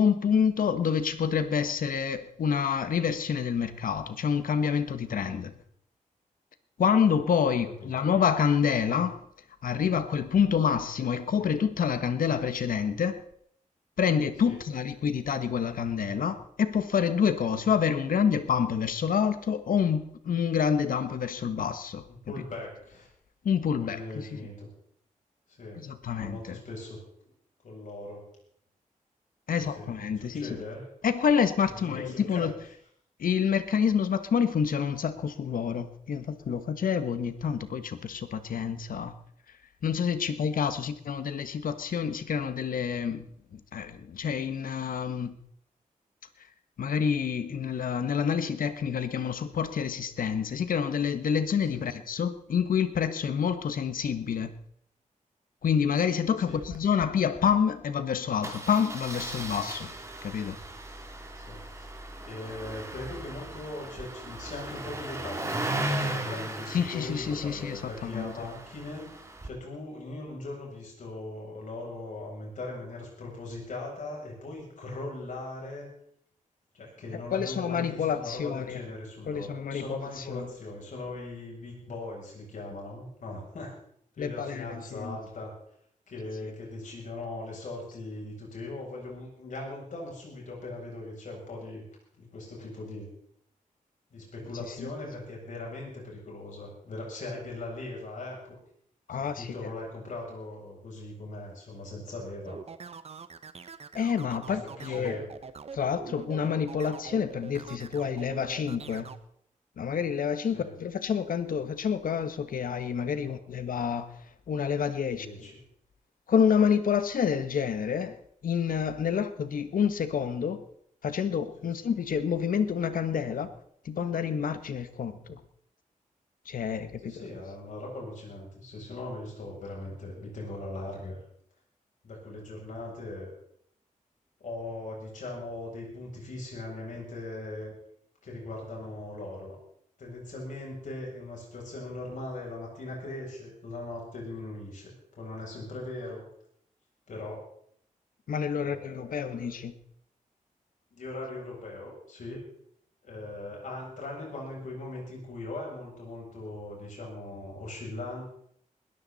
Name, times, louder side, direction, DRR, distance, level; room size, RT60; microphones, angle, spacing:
voice 1, 0.0-5.5 6.8-9.2 9.6-13.2 14.0-22.0 23.4-24.4 25.8-26.6 29.5-30.6 31.0-32.5 33.2-39.1 39.8-43.3 43.5-45.3 46.8-54.5 55.6-59.9 60.2-60.6 66.7-68.5 77.3-78.8 79.3-80.5 84.2-85.2 94.8-94.9 99.1-99.5 103.9-105.2 105.7-109.1 109.8-114.1 114.5-115.3 116.3-118.2 118.4-120.6 121.0-123.5 123.8-125.4 126.5-127.2 148.3-149.7, left 7 dB, 90° left, 11 dB, 1.3 m, -28 dB
voice 2, 7.5-7.9 14.4-14.6 22.1-23.1 23.7-24.7 25.5-25.8 26.1-27.0 27.6-28.3 29.6-29.9 30.2-30.8 31.7-32.5 51.7-51.8 56.4-56.6 61.3-61.9 62.3-75.9 76.7-83.7 84.1-85.5 86.1-91.8 92.2-93.1 94.1-98.6 99.1-102.7 104.5-105.2 110.5-110.7 113.2-113.3 115.1-115.5 121.6-121.7 127.0-131.2 132.0-133.3 134.4-137.7 138.2-139.6 140.0-146.2 147.1-147.5 148.6-149.5 150.9-152.4 153.0-158.3, left 2 dB, 65° left, -2 dB, 7.7 m, -40 dB
Engine starting, 56.5-56.8 57.0-57.1 57.4-57.5 58.4-69.5, right 2 dB, 20° right, 2.0 m, -37 dB
sound 1, 102.4-109.2, right 5 dB, 50° right, 0.9 m, -43 dB
20.5 x 14.0 x 4.2 m, 0.67 s
wide cardioid pair, 130°, 14 cm